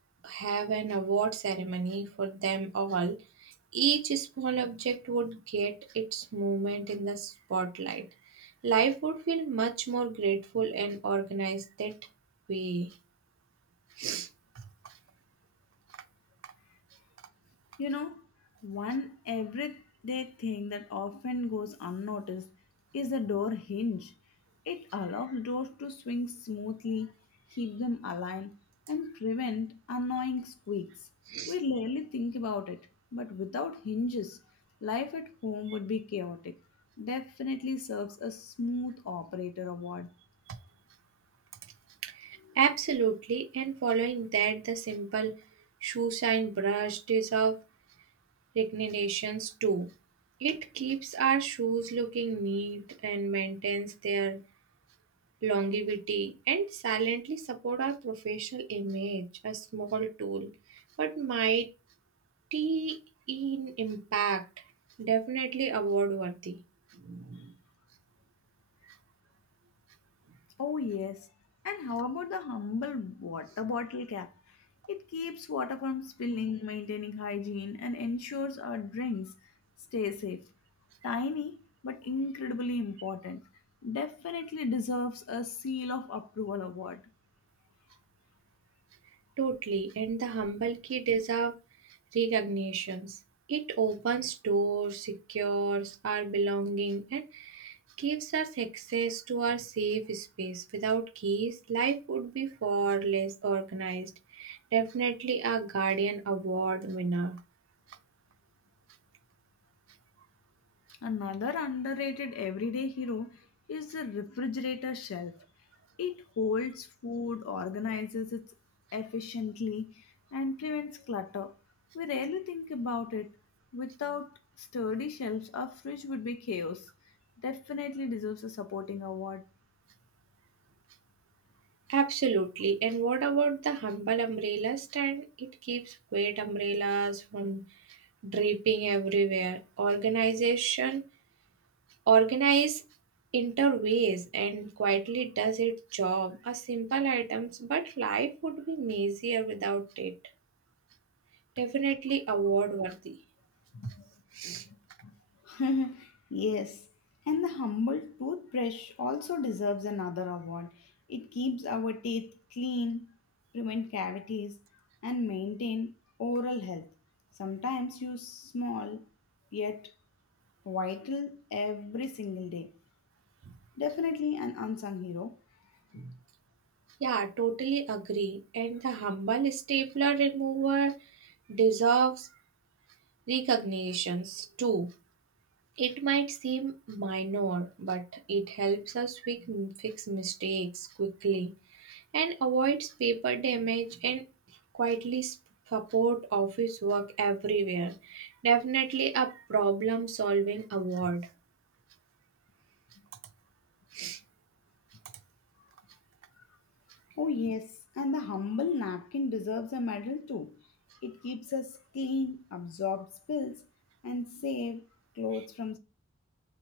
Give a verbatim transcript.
have an award ceremony for them all. Each small object would get its moment in the spotlight. Life would feel much more grateful and organized that way. You know, one everyday thing that often goes unnoticed is the door hinge. It allows doors to swing smoothly, keep them aligned, and prevent annoying squeaks. We rarely think about it, but without hinges, life at home would be chaotic. Definitely serves a smooth operator award. Absolutely, and following that, the simple shoe shine brush deserve recognitions too. It keeps our shoes looking neat and maintains their longevity and silently support our professional image. A small tool, but mighty in impact. Definitely award worthy. Oh, yes. And how about the humble water bottle cap? It keeps water from spilling, maintaining hygiene, and ensures our drinks stay safe. Tiny but incredibly important. Definitely deserves a seal of approval award. Totally, and the humble key deserve recognitions. It opens doors, secures our belonging, and gives us access to our safe space. Without keys, life would be far less organized. Definitely a Guardian Award winner. Another underrated everyday hero is the refrigerator shelf. It holds food, organizes it efficiently, and prevents clutter. We rarely think about it. Without sturdy shelves, our fridge would be chaos. Definitely deserves a supporting award. Absolutely. And what about the humble umbrella stand? It keeps wet umbrellas from draping everywhere. Organization organize interways and quietly does its job. A simple items, but life would be messier without it. Definitely award worthy. Yes, and the humble toothbrush also deserves another award. It keeps our teeth clean, prevent cavities, and maintain oral health. Sometimes use small yet vital every single day. Definitely an unsung hero. Yeah, totally agree. And the humble stapler remover deserves recognitions too. It might seem minor, but it helps us fix, fix mistakes quickly and avoids paper damage and quietly s- support office work everywhere. Definitely a problem solving award. Oh, yes, and the humble napkin deserves a medal too. It keeps us clean, absorbs spills, and save clothes from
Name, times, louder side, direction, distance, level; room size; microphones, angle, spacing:
voice 1, 0.2-8.1 8.4-11.9 12.5-12.9 14.0-14.3 31.3-31.5 42.0-45.3 45.8-47.6 48.5-49.9 50.4-54.4 55.4-60.5 61.0-61.7 62.5-63.0 63.3-64.5 65.0-66.6 67.0-67.4 89.4-91.6 92.1-93.2 93.5-107.4 131.9-137.7 138.2-141.0 142.1-142.8 143.3-150.1 151.6-153.1 153.8-153.9 154.3-154.6 175.9-176.1 177.0-180.9 181.5-182.3 183.3-184.9 185.8-188.0 188.3-194.2 194.7-195.4 195.7-201.3 203.9-204.2, right 6 dB, 65° right, 0.4 m, -30 dB
voice 2, 17.8-18.2 18.6-22.5 22.9-24.1 24.7-27.1 27.5-28.5 28.9-30.9 31.5-32.8 33.1-34.4 34.8-36.5 37.0-40.1 42.5-42.6 70.6-71.3 71.6-74.6 74.9-79.3 79.9-80.5 81.0-81.6 81.8-83.4 83.8-87.0 111.0-113.4 113.7-115.4 116.0-118.5 118.9-121.5 121.9-123.3 123.7-126.9 127.4-129.4 153.7-154.1 154.7-154.8 155.0-155.1 155.4-156.9 157.3-163.1 163.5-164.6 165.0-165.9 166.2-166.9 167.4-169.0 169.5-169.9 170.7-172.7 173.8-175.4 205.6-205.7 207.2-210.5 211.0-213.7 214.0-214.8 215.2-215.8, left 4 dB, 90° left, 0.4 m, -34 dB
6.2 x 2.7 x 2.9 m
head